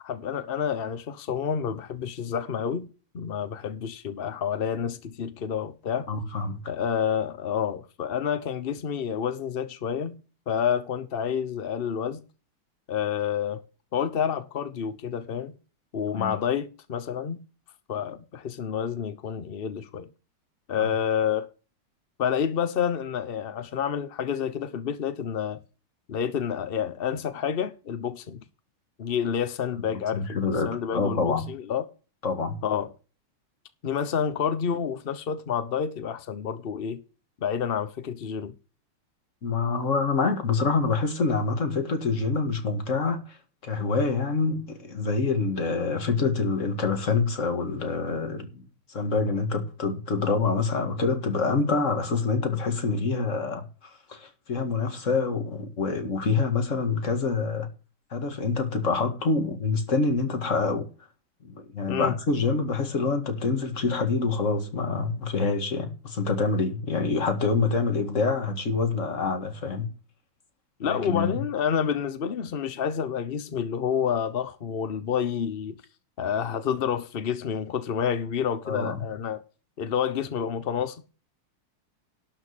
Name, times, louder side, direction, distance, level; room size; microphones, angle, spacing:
voice 1, 0.0-2.9 3.1-6.1 6.7-10.2 10.5-12.2 12.9-13.6 13.9-15.5 15.9-17.4 17.9-20.1 20.7-21.5 22.2-25.6 26.1-28.4 29.0-31.8 32.6-32.9 33.8-37.0 37.4-38.5 61.9-62.1 70.8-75.8 76.2-79.4 79.8-81.1, left 8 dB, 75° left, 0.5 m, -29 dB
voice 2, 6.1-6.6 16.1-16.4 20.8-20.9 30.1-31.5 32.2-32.6 39.4-43.4 43.6-48.7 48.9-57.7 58.1-60.9 61.4-69.9 70.8-71.3 78.7-79.0, left 4 dB, 35° left, 2.0 m, -26 dB
12.0 x 4.6 x 8.0 m
omnidirectional pair, 2.4 m